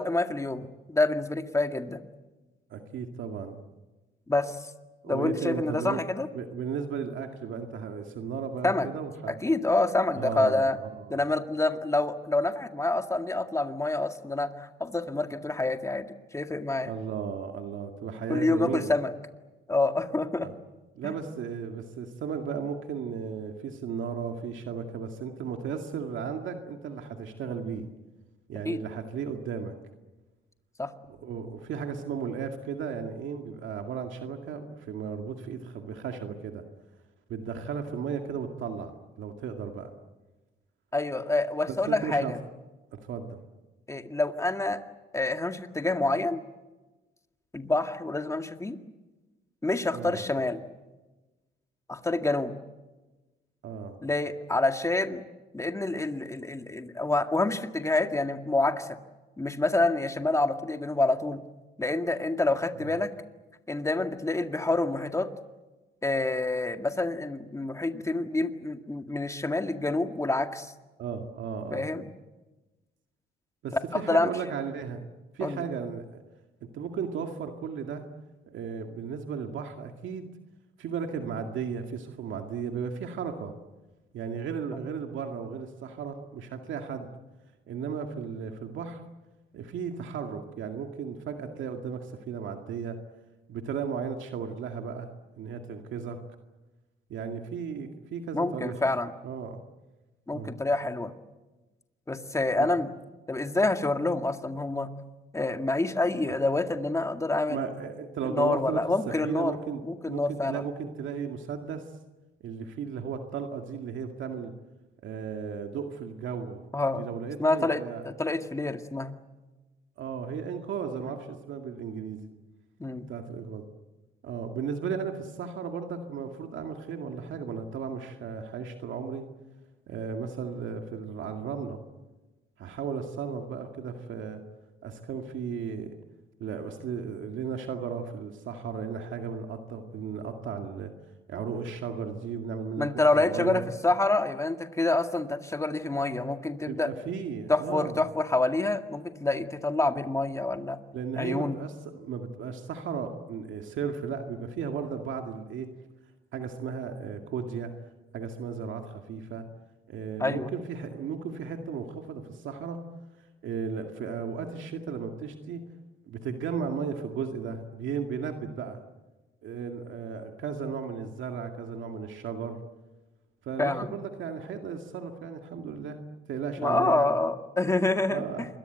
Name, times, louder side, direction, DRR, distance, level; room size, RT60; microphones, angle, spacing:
voice 1, 0.0-2.0 4.3-4.7 5.1-6.3 8.6-8.9 9.3-10.8 11.1-16.9 18.3-19.1 19.7-20.5 21.0-21.1 28.7-28.8 30.8-30.9 40.9-42.3 43.9-44.8 45.1-46.4 47.5-48.8 49.6-50.6 51.9-52.5 54.0-55.2 55.5-59.0 59.4-61.4 61.8-63.1 63.7-65.3 66.0-70.7 71.7-72.1 73.7-74.4 75.4-75.6 98.3-99.1 100.3-101.1 102.1-102.9 103.3-104.9 105.3-107.7 108.2-109.6 109.8-110.6 116.7-117.1 117.4-119.2 122.8-123.1 142.8-146.9 147.5-150.8 151.2-151.6 160.2-160.5 173.6-173.9 176.6-178.3, left 2 dB, 15° left, 6 dB, 2.0 m, -27 dB
voice 2, 2.7-3.6 5.0-6.0 6.3-9.4 10.2-11.2 16.9-18.9 20.4-20.5 21.0-27.9 28.5-29.8 31.1-36.6 37.3-39.9 41.7-42.3 42.9-43.4 49.9-50.2 53.6-54.0 62.8-62.9 71.0-71.9 73.6-75.0 75.3-76.2 76.6-78.0 78.5-80.3 80.8-83.5 84.1-87.1 87.7-89.0 89.5-93.0 93.5-95.1 95.4-96.2 97.1-98.8 99.2-99.6 100.3-100.5 102.6-102.7 107.5-111.8 112.4-114.5 115.0-116.6 117.0-118.0 120.0-122.3 123.1-123.6 124.2-129.3 129.9-131.8 132.6-134.4 134.8-135.9 136.4-140.9 141.3-142.9 143.2-143.6 146.7-148.0 150.9-155.7 156.3-157.7 158.1-159.5 159.9-162.8 163.2-165.6 166.1-168.8 169.4-172.6 173.4-176.0 176.3-177.1 178.1-178.5, right 6 dB, 75° right, 4 dB, 2.1 m, -35 dB
27.5 x 22.5 x 8.0 m, 1.1 s
cardioid pair, 90°, 20 cm